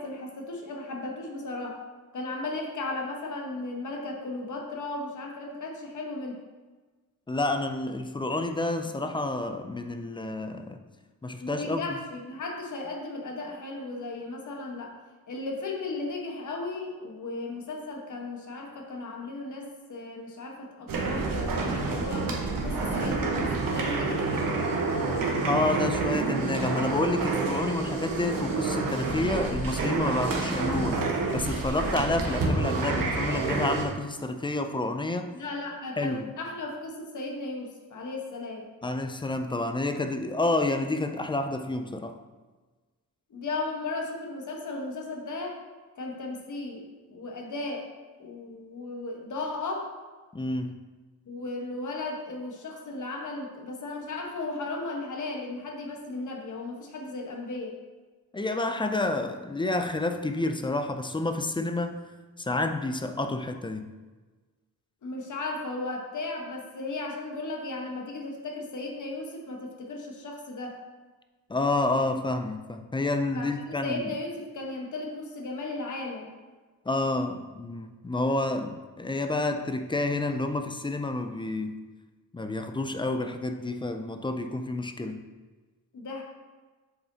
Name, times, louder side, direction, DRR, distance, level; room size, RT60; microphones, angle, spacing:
voice 1, 0.0-1.8 2.1-6.4 11.4-14.9 15.3-22.3 22.6-24.7 35.4-38.7 43.3-45.6 46.0-47.9 48.2-49.9 51.3-57.7 65.0-70.8 73.3-73.5 73.8-76.3 85.9-86.2, left 2 dB, 55° left, 1 dB, 1.2 m, -35 dB
voice 2, 7.3-10.8 11.2-12.0 25.5-31.0 31.3-35.3 36.0-36.4 38.8-42.2 50.3-50.7 58.3-62.0 62.4-63.9 71.5-74.1 76.9-81.8 82.3-85.3, left 2 dB, 15° left, 7 dB, 0.4 m, -29 dB
sound 1, 20.9-33.8, right 3 dB, 70° right, 1.2 m, -28 dB
7.6 x 5.4 x 2.8 m, 1.3 s
wide cardioid pair, 125°, 35 cm